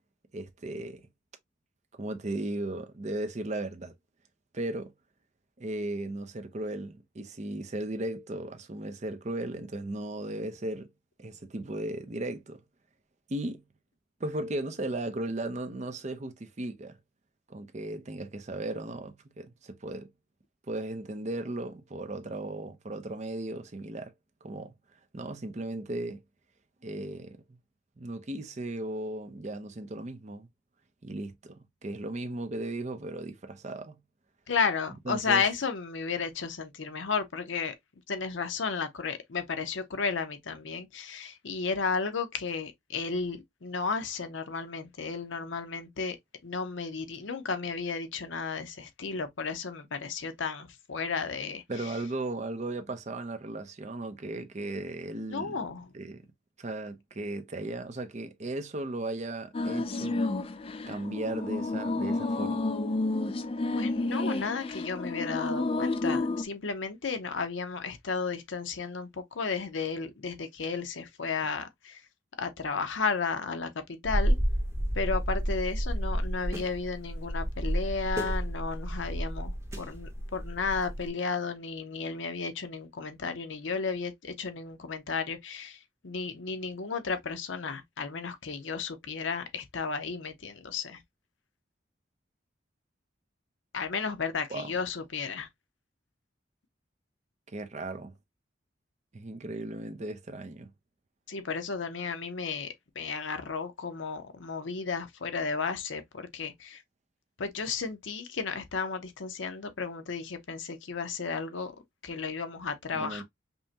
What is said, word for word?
este, ¿cómo te digo? Debe decir la verdad, pero eh, no ser cruel. Y si ser directo asume ser cruel, entonces no debe ser ese tipo de directo. Y pues porque, no sé, la crueldad no, no se justifica con que tengas que saber o no, porque se puede, puedes entenderlo por otro, por otro medio similar, como, no, simplemente eh, no quise o ya no siento lo mismo y listo, que es lo mismo que te dijo, pero disfrazado. Claro, o sea, Entonces, eso me hubiera hecho sentir mejor, porque tenés razón, la crue- me pareció cruel a mí también, y era algo que él no hace normalmente. Él normalmente no me diri- nunca me había dicho nada de ese estilo, por eso me pareció tan fuera de... pero algo, algo había pasado en la relación o que, que él, No, eh, o sea, que te haya, o sea, que eso lo haya hecho cambiar de esa, de esa forma. pues no, nada que yo me hubiera dado cuenta. Simplemente no habíamos estado distanciando un poco desde él, desde que él se fue a, a trabajar a, a la capital. Pero aparte de eso, no, no había habido ninguna pelea, no nos habíamos por, por nada peleado, ni, ni él me había hecho ningún comentario, ni yo le había hecho ningún comentario, ni, ni ninguna otra persona, al menos que yo supiera, estaba ahí metiéndose. Al menos, verdad, que Wow, yo supiera. qué raro, es increíblemente extraño. Sí, por eso también a mí me, me agarró como movida fuera de base, porque pues yo sentí que nos estábamos distanciando, pero como te dije, pensé que iba a ser algo que lo íbamos a trabajar. Momen-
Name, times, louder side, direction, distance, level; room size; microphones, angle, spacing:
voice 1, 0.3-1.0 2.0-3.9 4.5-4.9 5.6-10.9 11.2-12.6 13.3-13.6 14.2-17.0 17.5-20.1 20.7-24.1 24.4-24.7 25.1-26.2 26.8-27.6 28.0-30.5 31.0-34.0 35.1-35.4 51.7-55.7 55.9-56.2 56.6-60.2 60.9-62.7 94.5-94.8 97.5-98.1 99.1-100.7 112.9-113.2, right 2 dB, 40° right, 0.6 m, -36 dB
voice 2, 34.5-37.7 38.1-46.2 46.4-51.6 55.2-55.9 63.7-72.0 72.4-74.4 75.0-91.0 93.7-95.5 101.3-102.7 103.0-106.8 107.4-111.7 112.0-113.2, left 5 dB, 80° left, 0.8 m, -33 dB
sound 1, 59.5-66.4, left 2 dB, 30° left, 0.4 m, -30 dB
sound 2, 74.0-81.1, equal, 15° right, 0.9 m, -31 dB
5.4 x 2.2 x 2.8 m
head